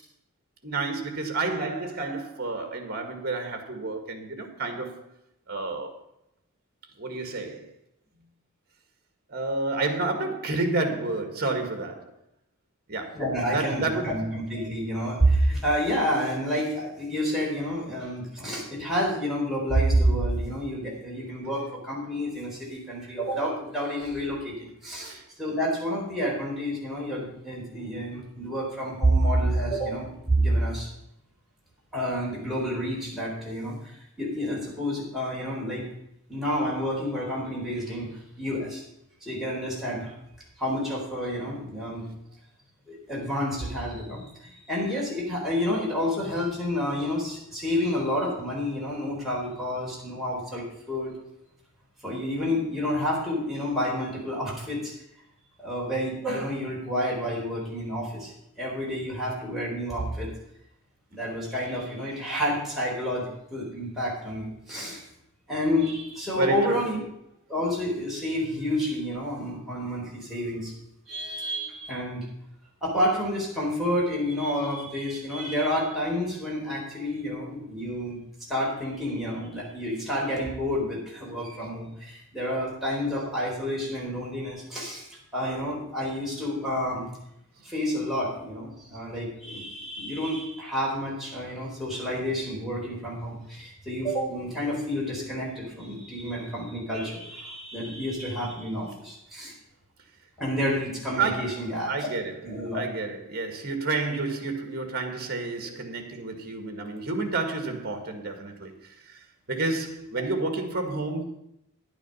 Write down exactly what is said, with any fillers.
Nice, because I like this kind of uh, environment where I have to work and you know kind of uh, what do you say? Uh, I'm not I'm not getting that word. Sorry for that. Yeah, Yeah, I that can that would. understand completely, you know. Uh, yeah, and like you said, you know, um, it has, you know, globalized the world. You know, you get you can work for companies in a city, country, or without without even relocating. So that's one of the advantages. You know, your the, um, the work from home model has, you know, given us uh, the global reach that you know you, you know, suppose uh, you know like now I'm working for a company based in U S, so you can understand how much of uh, you know um, advanced it has become. And yes, it ha- you know it also helps in uh, you know s- saving a lot of money. You know, no travel cost, no outside food for you. Even you don't have to you know buy multiple outfits uh, where you know you're required while working in office. Every day you have to wear new outfits. That was kind of you know it had psychological impact on me. And so Very true. overall you also save hugely you know on, on monthly savings. And apart from this comfort and you know all of this, you know there are times when actually you know you start thinking you know that you start getting bored with work from home. There are times of isolation and loneliness. uh, you know I used to um, face a lot. You know uh, like you don't have much uh, you know socialization working from home, so you f- mm, kind of feel disconnected from team and company culture that used to happen in office, and there needs I communication I gaps get it. a I lot. get it. Yes, you're trying. You're, you're you're trying to say is connecting with human. I mean, human touch is important, definitely, because when you're working from home,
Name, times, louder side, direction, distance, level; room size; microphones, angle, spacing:
voice 1, 0.6-5.1 5.5-6.0 7.0-7.7 9.3-12.1 12.9-13.2 13.5-14.3 25.0-25.2 66.3-66.8 101.2-101.6 101.9-102.3 102.7-109.2 109.5-111.2, right 3 dB, 45° right, 1.9 m, -30 dB
voice 2, 13.1-30.9 31.9-35.8 36.3-38.1 38.4-38.8 39.2-40.1 40.6-42.1 42.9-51.1 52.0-54.9 55.6-58.3 58.6-60.3 61.2-65.0 65.5-67.0 67.5-70.7 71.1-72.3 72.8-78.2 78.5-85.1 85.3-87.1 87.6-99.5 100.4-102.1 102.4-102.8, equal, ahead, 4.3 m, -29 dB
10.5 x 9.1 x 5.6 m
head